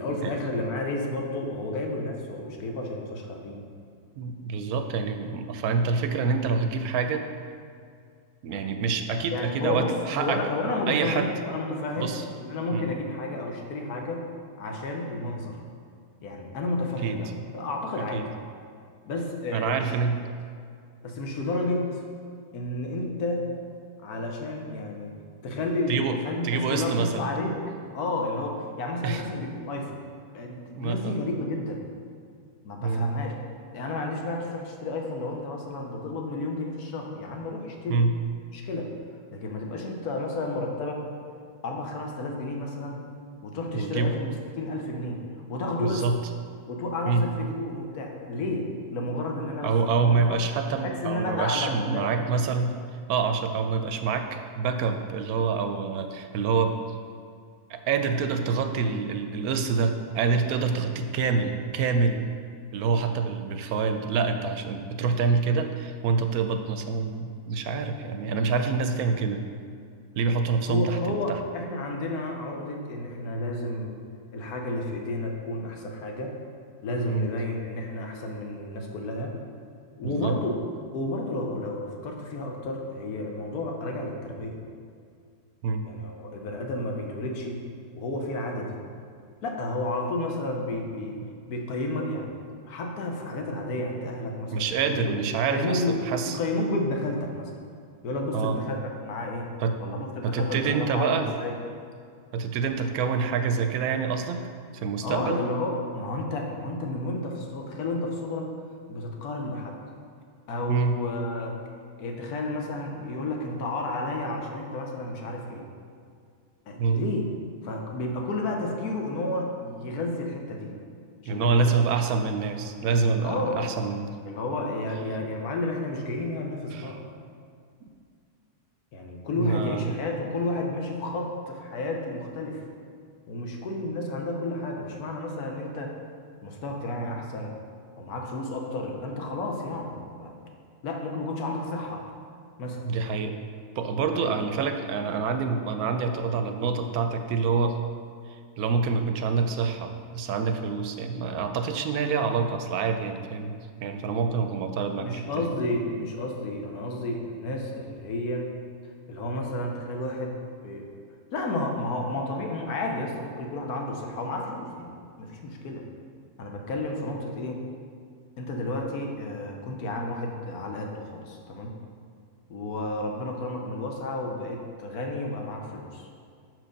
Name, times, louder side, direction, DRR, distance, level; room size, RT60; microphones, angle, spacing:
voice 1, 0.0-3.6 9.1-12.1 12.4-14.2 14.6-15.6 16.2-18.2 19.0-19.9 21.0-22.0 22.5-23.5 24.0-25.1 25.4-30.0 30.3-31.8 32.6-33.4 33.7-38.0 38.5-38.9 39.3-41.1 41.6-43.0 43.4-45.2 45.5-46.1 46.7-49.7 50.0-50.4 50.7-52.3 70.7-74.0 74.3-76.3 76.8-79.3 80.0-80.6 80.9-84.6 85.9-87.6 87.9-88.8 89.4-91.2 91.5-92.4 92.6-95.1 95.5-96.0 96.3-97.5 98.0-98.8 99.0-99.5 99.8-101.5 105.0-108.5 108.9-109.8 110.5-111.6 112.0-115.7 116.7-117.3 117.6-120.7 121.2-121.7 122.1-122.2 123.2-123.6 124.3-127.1 128.9-132.6 133.3-135.9 136.4-137.5 138.0-140.3 140.8-142.0 142.6-142.9 144.1-144.3 155.0-158.5 159.1-160.4 160.6-160.9 161.3-165.8 166.4-167.6 168.4-171.7 172.5-176.1, left 2 dB, 75° left, 1 dB, 1.3 m, -31 dB
voice 2, 4.2-7.3 8.4-10.4 10.9-11.3 12.0-12.2 12.7-12.9 17.0-17.2 18.1-18.3 19.5-20.2 25.9-26.2 26.4-27.3 29.0-29.2 30.7-31.2 32.8-33.1 37.9-38.1 43.7-44.1 45.8-46.2 47.1-47.3 49.6-57.0 57.7-62.2 62.7-69.4 70.2-71.4 77.1-77.3 80.0-80.4 85.6-85.9 94.5-96.4 98.3-98.6 99.6-99.8 100.2-101.3 102.3-104.4 104.7-105.4 110.7-111.0 116.8-117.0 121.3-124.2 126.7-127.0 127.8-127.9 129.3-130.0 142.8-143.4 143.8-147.8 148.3-155.5, right 5 dB, 75° right, 7 dB, 1.0 m, -26 dB
6.2 x 4.6 x 5.1 m, 2.2 s
omnidirectional pair, 1.7 m